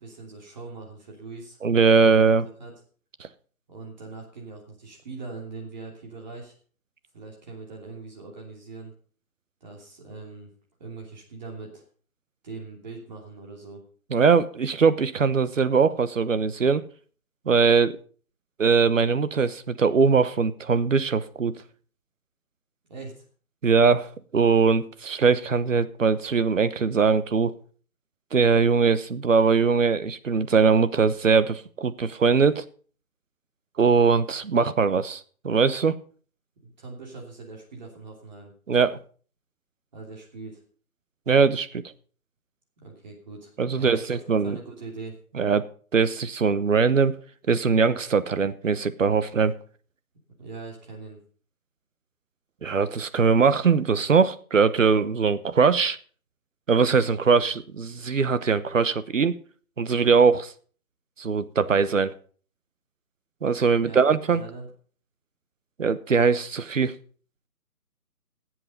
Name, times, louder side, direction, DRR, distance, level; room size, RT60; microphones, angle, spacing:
voice 1, 0.0-1.6 1.9-2.1 2.6-2.7 3.7-6.5 7.1-8.9 9.6-10.5 10.8-11.8 12.4-13.8 22.9-23.2 36.6-38.5 39.9-40.6 42.8-44.2 44.4-45.2 50.4-51.2 63.7-64.7, right 3 dB, 30° right, 0 dB, 3.0 m, -41 dB
voice 2, 1.6-2.5 3.2-3.3 14.1-16.8 17.5-18.0 18.6-21.6 23.6-27.5 28.3-32.6 33.8-36.0 38.7-39.0 41.3-41.8 43.6-44.6 45.4-45.7 45.9-47.1 47.5-49.5 52.6-56.0 56.7-59.4 59.8-60.5 61.2-62.1 63.4-64.4 65.8-66.9, right 5 dB, 55° right, 13 dB, 1.1 m, -21 dB
17.0 x 7.9 x 5.4 m, 0.43 s
figure-of-eight pair, 165°, 45 cm